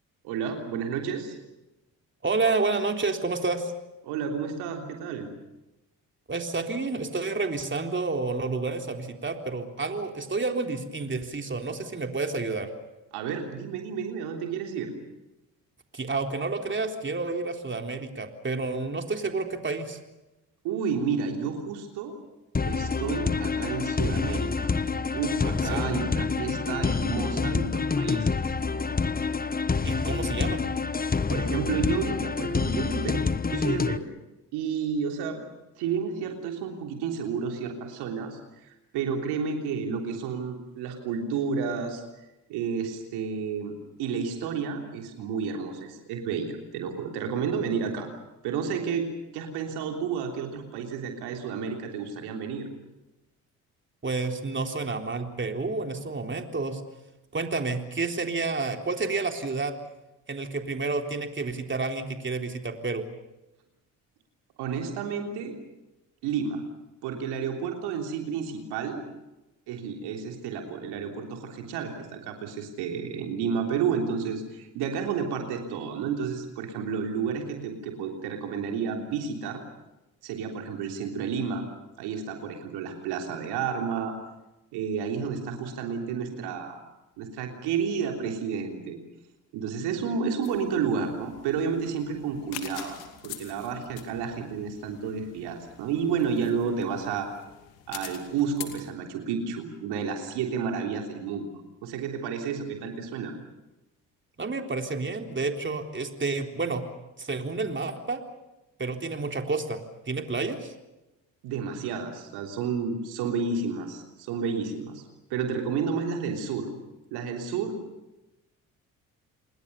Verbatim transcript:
Hola, buenas noches. Hola, buenas noches, ¿cómo estás? Hola, ¿cómo estás? ¿Qué tal? Pues aquí estoy revisando los lugares a visitar, pero algo, estoy algo indis- indeciso, no sé si me puedes ayudar. A ver, dime, dime, dime, ¿a dónde quieres ir? Qui- Aunque no lo creas, quiero ir a Sudamérica, pero no estoy seguro qué país. Uy, mira, yo justo estoy acá en Sudamérica. Uf, Ah, acá hay sí. una fiesta hermosa de otros países. ¿Y cómo se llama? Por ejemplo, yo, mira, por ejemplo, yo vivo en Perú. Yo soy de Perú. Y, o sea, si bien es cierto, es un poquito inseguro ciertas zonas, pero créeme que lo que son las culturas, este, y la historia es muy hermosa, es, es bella, te lo juro. Te recomiendo venir acá. Pero no sé qué, qué has pensado tú, a qué otros países de acá de Sudamérica te gustarían venir. Pues no suena mal Perú en estos momentos. Cuéntame, ¿qué sería, cuál sería la ciudad en la que primero tiene que visitar alguien que quiere visitar Perú? Honestamente, Lima, porque el aeropuerto en sí principal es, es este, la- el aeropuerto Jorge Chávez, que está acá, pues, este, en Lima, Perú. Entonces, de acá es donde parte todo, ¿no? Entonces, por ejemplo, lugares que te, que po- te recomendaría visitar sería, por ejemplo, el centro de Lima. Ahí está, por ejemplo, las plazas de Arma. Eh, ahí es donde está justamente nuestra, nuestra querida presidente. Entonces es un, es un bonito lugar, ¿no? Pero obviamente siempre con cuidado, porque la verdad es que acá la gente no es tanto de fiarse, ¿no? Y bueno, ya luego te vas a, al Cusco, pues al Machu Picchu, una de las siete maravillas del mundo. No sé qué te parece eso, qué tal te suena. A mí me parece bien. De hecho, este, bueno, según el mapa, pero tiene mucha costa. ¿Tiene playas? Demasiadas, o sea, son, son bellísimas, son bellísimas. Pero te recomiendo más las del sur. Las del sur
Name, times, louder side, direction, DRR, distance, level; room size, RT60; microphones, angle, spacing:
voice 1, 0.2-1.4 4.0-5.3 13.1-14.9 20.6-22.2 22.7-24.7 25.1-28.3 31.3-33.2 33.5-34.0 34.5-35.4 35.8-42.0 42.5-48.1 48.4-52.7 64.6-65.6 66.2-66.6 67.0-69.0 69.7-79.6 80.2-81.6 82.0-84.2 84.7-86.8 87.2-89.0 89.5-97.3 97.9-101.5 101.8-103.3 111.4-115.0 115.3-116.7 117.1-117.7, right 6 dB, 85° right, 3 dB, 3.5 m, -31 dB
voice 2, 2.2-3.7 6.3-12.7 15.9-20.0 25.7-26.0 29.8-30.6 54.0-56.8 57.3-59.7 60.3-63.1 104.4-106.8 107.2-108.2 108.8-109.8 110.1-110.7, right 3 dB, 30° right, 5 dB, 3.8 m, -30 dB
sound 1, 22.5-34.0, left 4 dB, 25° left, 1.3 m, -27 dB
sound 2, 90.4-98.8, left 11 dB, 90° left, 2.8 m, -45 dB
29.0 x 21.0 x 7.0 m, 0.98 s
supercardioid pair, 55°, 38 cm